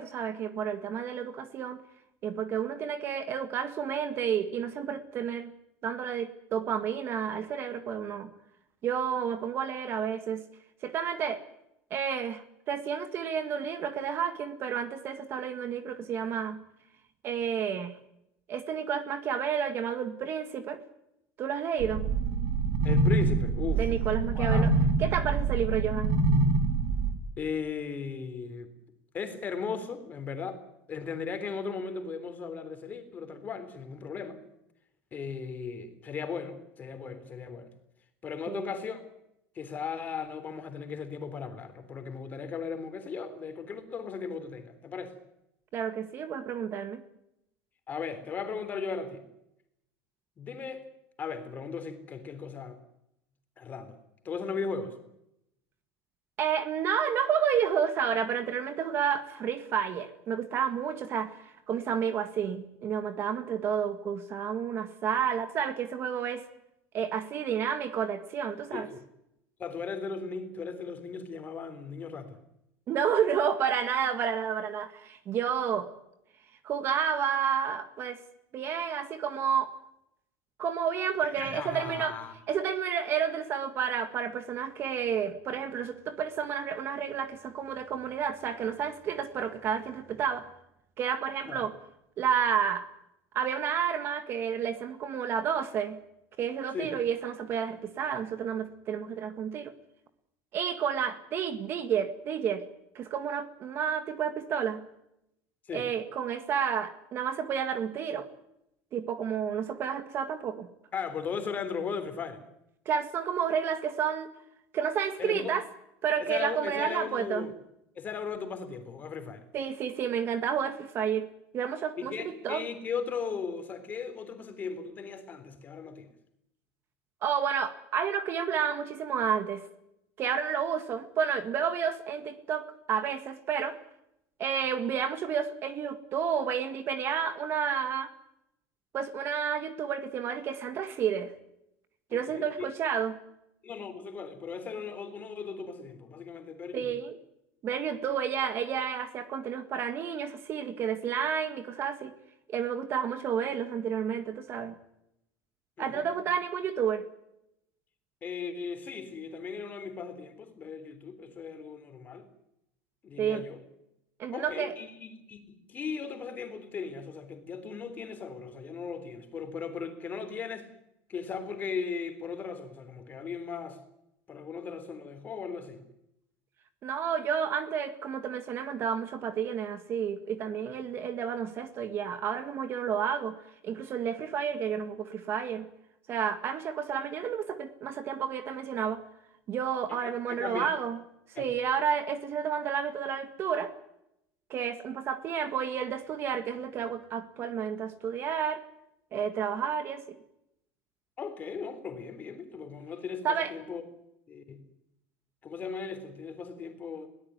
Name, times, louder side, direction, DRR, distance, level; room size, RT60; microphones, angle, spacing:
voice 1, 0.0-1.8 2.2-5.5 5.8-8.3 8.8-10.4 10.8-11.4 11.9-16.6 17.2-18.0 18.5-20.8 21.4-22.1 23.8-24.7 25.0-26.1 38.5-38.7 45.7-47.0 56.4-66.4 66.9-68.9 72.9-75.9 76.6-78.2 78.5-79.7 80.6-82.1 82.5-90.5 91.0-91.7 92.2-92.9 93.3-96.0 96.4-99.7 100.5-102.6 102.9-104.8 105.7-108.3 108.9-110.7 112.8-114.3 114.7-115.6 116.0-117.5 119.5-121.3 121.5-122.6 127.2-129.7 130.2-133.8 134.4-138.1 138.9-141.3 142.1-143.2 146.7-147.2 147.6-152.1 152.5-154.7 155.8-157.0 163.2-163.4 164.2-164.7 176.8-183.4 183.6-185.7 186.1-189.0 189.5-191.0 191.3-193.7 194.5-198.6 199.1-200.2 203.2-203.5, right 8 dB, 35° right, 10 dB, 1.8 m, -30 dB
sound 1, 21.8-27.1, right 3 dB, 85° right, 3.7 m, -25 dB
voice 2, 22.8-23.9 24.3-24.7 27.4-28.7 29.1-34.4 35.1-37.7 38.2-39.0 39.6-45.2 47.9-49.2 50.4-50.9 51.2-52.8 53.6-54.0 54.2-55.0 68.7-69.0 69.6-72.4 81.4-82.3 91.4-91.6 96.7-96.9 105.7-105.9 110.9-112.4 115.2-115.5 116.2-117.5 118.0-119.4 122.0-126.1 142.1-142.7 143.6-147.0 155.8-156.2 158.2-162.3 163.0-163.6 164.3-170.7 171.1-173.8 174.3-175.8 189.9-190.7 191.4-191.6 201.2-203.8 204.3-204.6 205.4-207.1, left 5 dB, 25° left, 9 dB, 3.7 m, -37 dB
22.0 x 18.0 x 9.5 m, 0.81 s
cardioid pair, 155°, 7 cm